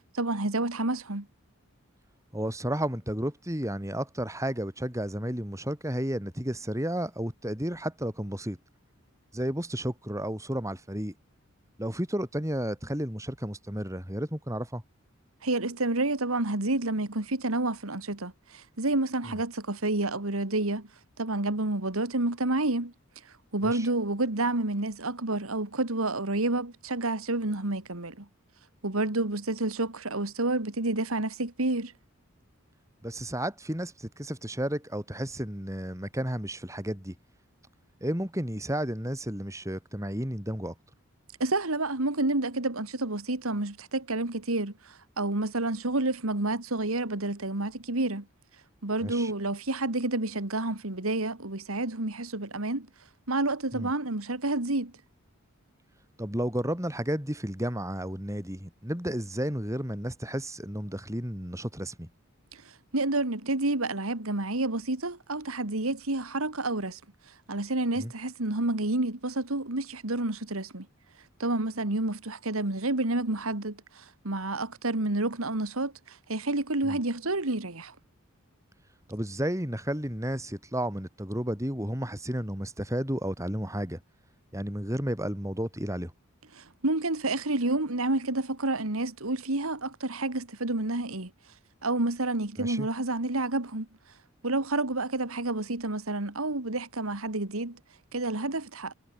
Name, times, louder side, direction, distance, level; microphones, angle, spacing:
voice 1, 0.1-1.3 15.4-20.9 21.2-22.9 23.2-28.3 28.8-31.9 41.4-48.3 48.8-52.9 53.3-54.9 62.5-67.0 67.3-70.9 71.4-77.9 86.5-91.3 91.8-93.9 94.4-97.8 98.1-98.9, right 2 dB, 80° right, 2.4 m, -29 dB
voice 2, 2.3-8.6 9.3-11.2 11.8-14.8 19.3-19.4 23.6-23.9 33.0-37.1 38.0-40.7 49.0-49.3 53.7-53.9 56.2-62.1 68.0-68.1 76.8-77.0 79.1-84.0 84.5-86.1 92.6-92.9, equal, 15° right, 5.9 m, -32 dB
head